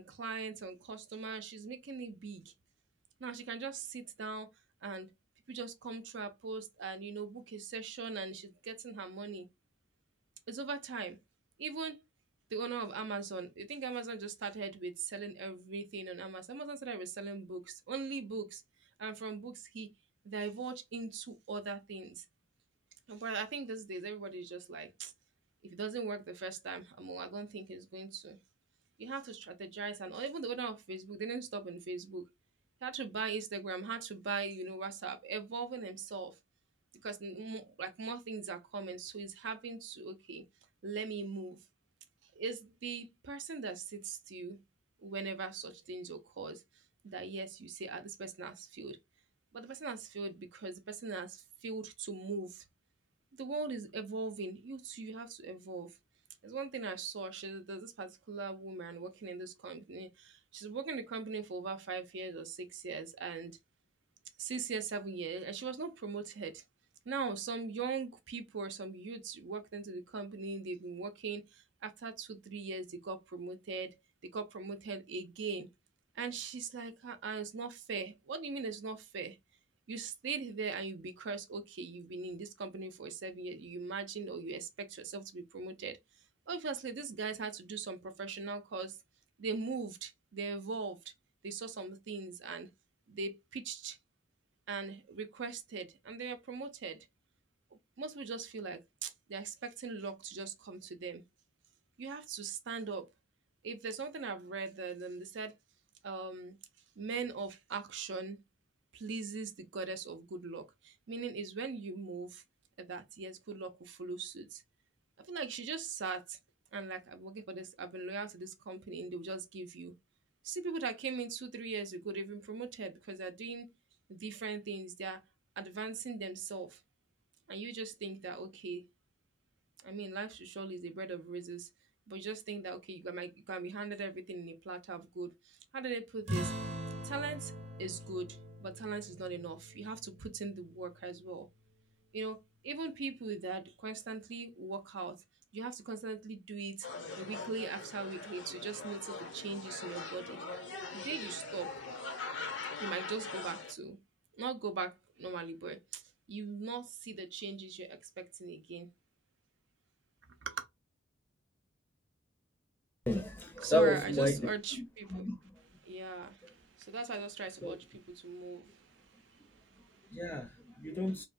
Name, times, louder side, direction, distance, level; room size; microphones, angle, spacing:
voice 1, 0.0-2.5 3.2-4.5 4.8-5.1 5.5-9.5 10.5-11.2 11.6-12.0 12.5-18.6 19.0-19.9 20.2-22.2 23.1-25.1 25.6-28.4 29.0-32.3 32.8-36.3 37.0-40.4 40.8-41.6 42.4-44.6 45.0-46.6 47.0-49.0 49.5-52.6 53.4-56.0 56.4-63.6 64.4-66.6 67.1-74.0 74.3-75.7 76.1-79.4 79.9-86.0 86.5-89.0 89.4-91.1 91.4-92.7 93.1-94.0 94.7-97.1 97.7-101.2 102.0-103.1 103.6-105.5 106.0-106.6 107.0-108.4 108.9-112.4 112.8-114.6 115.2-116.4 116.7-119.9 120.4-123.7 124.1-125.2 125.6-126.8 127.5-128.9 129.8-131.7 132.1-136.5 137.0-137.5 137.8-141.5 142.1-142.4 142.6-145.2 145.5-146.9 147.2-150.4 150.9-151.7 152.8-154.0 154.4-156.0 156.3-158.9 160.4-160.7 163.6-165.3 165.8-170.1, right 4 dB, 70° right, 0.5 m, -40 dB
sound 1, 136.3-141.3, equal, 35° right, 0.7 m, -42 dB
sound 2, 146.8-153.7, left 3 dB, 75° left, 0.7 m, -42 dB
voice 2, 163.1-164.8 165.1-165.4 167.6-167.8 170.1-171.2, left 1 dB, 10° left, 0.5 m, -32 dB
2.8 x 2.2 x 2.5 m
head